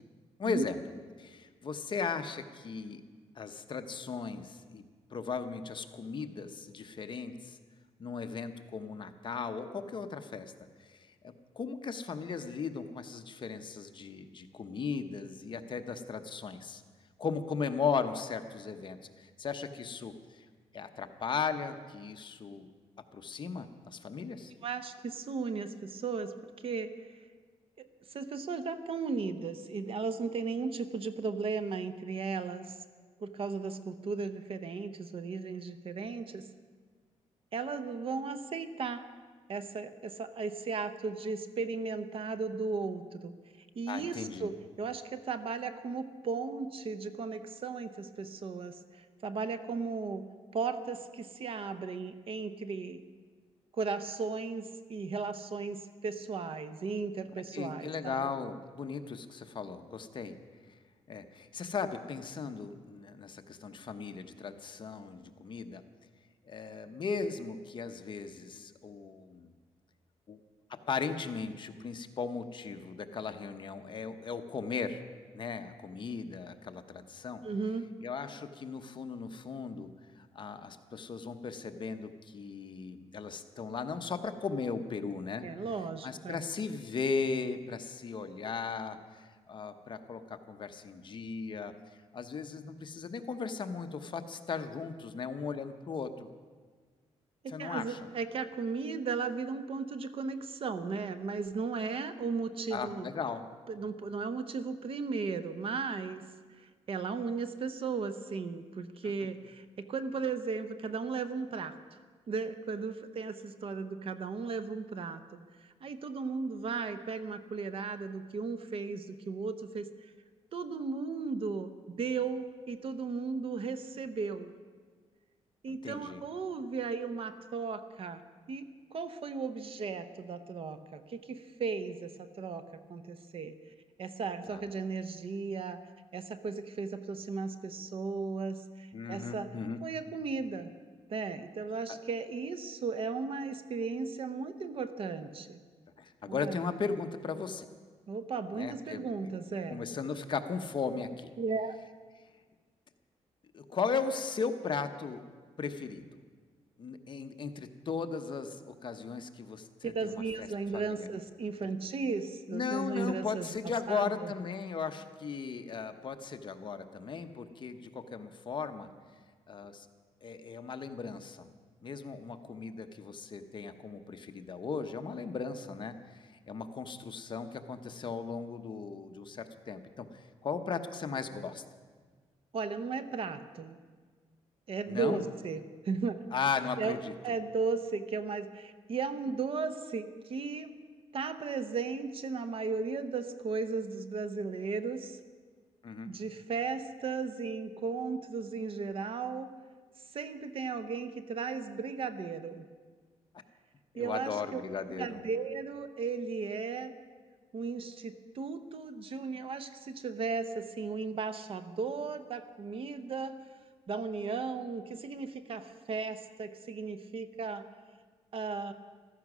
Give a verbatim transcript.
Um exemplo, você acha que as tradições e provavelmente as comidas diferentes num evento como o Natal ou qualquer outra festa, como que as famílias lidam com essas diferenças de, de comidas e até das tradições? Como comemoram certos eventos? Você acha que isso atrapalha, que isso aproxima as famílias? Eu acho que isso une as pessoas, porque se as pessoas já estão unidas e elas não têm nenhum tipo de problema entre elas, por causa das culturas diferentes, origens diferentes, elas vão aceitar essa, essa, esse ato de experimentar o do outro. E Ah, isso, entendi. eu acho que trabalha como ponte de conexão entre as pessoas, trabalha como portas que se abrem entre corações e relações pessoais, Que, que interpessoais, sabe? legal, bonito isso que você falou, gostei. É, você sabe, pensando ne- nessa questão de família, de tradição, de comida, é, mesmo que às vezes o, o- aparentemente o principal motivo daquela reunião é, o- é o comer, né, a comida, aquela tradição, eu Uhum. acho que no fundo, no fundo, a- as pessoas vão percebendo que elas estão lá não só para comer o peru, É né? Mas lógico, para é. se ver, para se olhar, para colocar a conversa em dia. Às vezes não precisa nem conversar muito, o fato de estar juntos, né? Um olhando para o outro. É Você que, não as- acha? é que a comida ela vira um ponto de conexão, né? Mas não é o Ah, motivo, legal. não, não é o motivo primeiro, mas ela une as pessoas, sim, Uhum. porque é quando, por exemplo, cada um leva um prato, né? Quando tem essa história do cada um leva um prato, aí todo mundo vai, pega uma colherada do que um fez, do que o outro fez, todo mundo deu e todo mundo recebeu. Então, Entendi. houve aí uma troca. E qual foi o objeto da troca? O que que fez essa troca acontecer? Essa troca de Tá. energia, essa coisa que fez aproximar as pessoas, essa Uhum, foi a uhum. comida, né? Então, eu acho que é isso é uma experiência muito importante. Agora eu tenho uma Importante. pergunta para você, Opa, né? muitas Porque perguntas, é. começando a ficar com fome aqui. Qual é o seu prato preferido? Em- entre todas as ocasiões que E você tem das uma minhas festa familiar? lembranças infantis, das minhas Não, não, pode lembranças do ser de agora passado. também. Eu acho que ah, pode ser de agora também, porque de qualquer forma ah, s- é, é uma lembrança. Mesmo uma comida que você tenha como preferida hoje, é uma lembrança, né? É uma construção que aconteceu ao longo do- de um certo tempo. Então, qual é o prato que você mais gosta? Olha, não é prato, é doce. Não? Ah, não É, é acredito. doce que é o mais. E é um doce que está presente na maioria das coisas dos brasileiros, de Uhum. festas e encontros em geral. Sempre tem alguém que traz brigadeiro. E Eu eu acho adoro que o brigadeiro. brigadeiro, ele é um instituto de união. Eu acho que se tivesse assim o embaixador da comida, da união, que significa festa, que significa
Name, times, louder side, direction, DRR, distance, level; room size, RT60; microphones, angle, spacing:
voice 1, 0.4-0.8 1.2-3.0 3.3-4.8 5.1-7.6 8.0-10.5 10.8-16.8 17.2-20.5 20.7-22.7 23.1-24.5 43.9-44.5 57.5-60.4 61.1-65.8 66.4-69.5 70.3-70.4 70.7-75.0 75.3-77.4 78.0-79.9 80.2-85.5 86.0-91.7 92.1-96.3 97.5-98.0 102.7-103.5 109.0-109.3 125.7-126.2 134.5-134.6 138.9-139.8 146.0-147.7 148.5-149.4 149.7-151.3 153.5-155.2 155.6-156.0 156.8-160.5 160.7-161.1 162.5-168.9 169.5-169.9 170.2-171.5 171.8-181.6 184.9-185.2 186.3-187.3 195.8-196.2 203.9-205.2, left 5 dB, 45° left, 8 dB, 0.9 m, -37 dB
voice 2, 24.6-26.3 26.6-27.2 27.8-32.8 33.2-36.5 37.5-39.0 39.5-43.3 43.8-50.3 50.5-53.0 53.8-58.3 77.4-77.9 85.4-86.4 97.4-103.1 103.7-106.2 106.6-112.0 112.3-120.1 120.5-124.5 125.6-128.2 128.5-128.6 128.9-133.5 134.0-135.8 136.1-139.5 139.8-140.7 141.1-145.6 146.3-146.6 148.1-149.8 151.4-151.8 159.8-163.5 163.9-164.3 182.5-183.8 184.7-186.2 186.8-187.0 187.2-190.7 191.1-195.2 196.0-199.5 200.1-202.7 204.0-204.6 205.0-206.9 207.5-213.4 213.9-217.7 218.3-218.7, right 4 dB, 50° right, 11 dB, 0.8 m, -36 dB
14.5 x 13.5 x 6.1 m, 1.5 s
wide cardioid pair, 140°, 12 cm